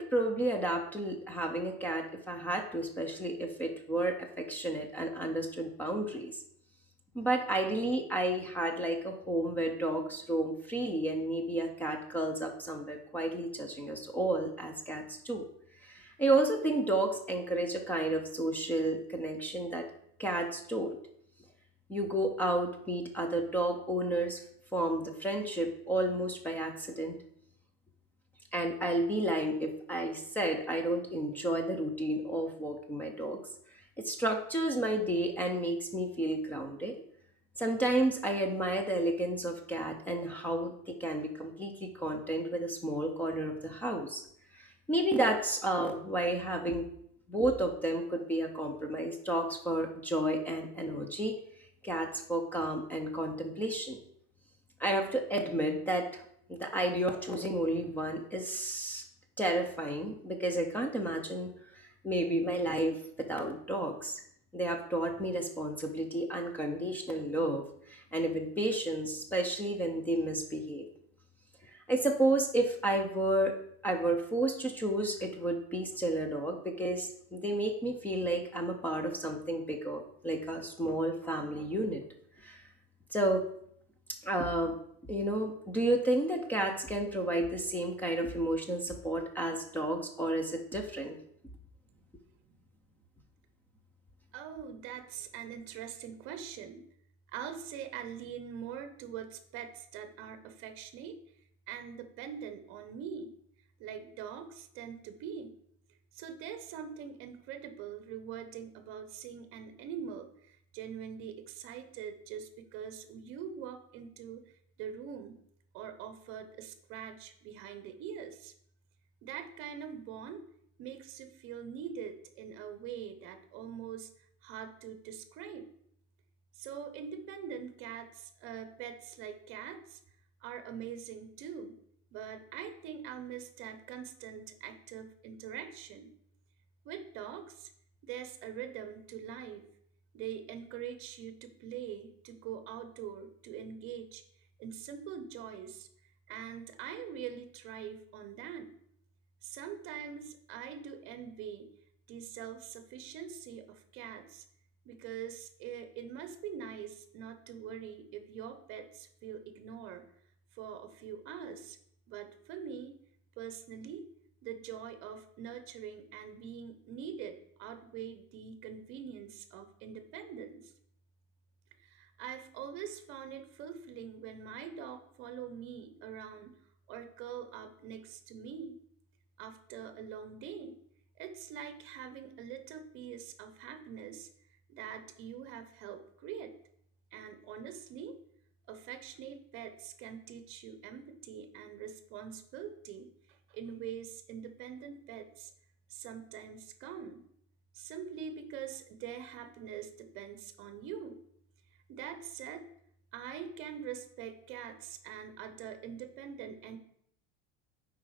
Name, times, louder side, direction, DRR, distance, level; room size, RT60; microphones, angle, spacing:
voice 1, 0.0-6.3 7.1-15.5 15.8-19.9 20.2-21.0 21.9-24.4 24.7-27.2 28.5-33.4 34.0-36.9 37.6-44.2 44.5-46.9 47.3-51.4 51.8-54.0 54.8-56.2 56.5-59.0 59.4-64.2 64.5-70.9 71.9-73.6 73.8-82.0 82.4-82.6 83.1-83.5 84.2-84.8 85.1-91.2, right 1 dB, 5° left, 4 dB, 0.4 m, -32 dB
voice 2, 94.3-96.8 97.3-101.2 101.7-103.3 103.8-105.5 106.1-115.4 115.7-118.5 119.2-120.4 120.8-124.1 124.4-125.7 126.6-130.0 130.4-131.7 132.1-136.1 136.8-137.7 138.0-139.6 140.1-144.2 144.6-145.9 146.3-148.7 149.4-151.7 152.1-154.4 154.8-160.0 160.5-161.8 162.1-163.0 163.4-164.1 164.4-170.7 171.8-176.5 176.9-178.8 179.4-180.7 181.2-184.3 184.7-186.5 187.1-188.2 188.7-195.5 195.9-197.2 197.7-201.2 201.9-202.6 203.1-206.8, right 8 dB, 45° right, 9 dB, 0.9 m, -43 dB
7.4 x 4.8 x 4.8 m, 0.69 s
cardioid pair, 175°, 30 cm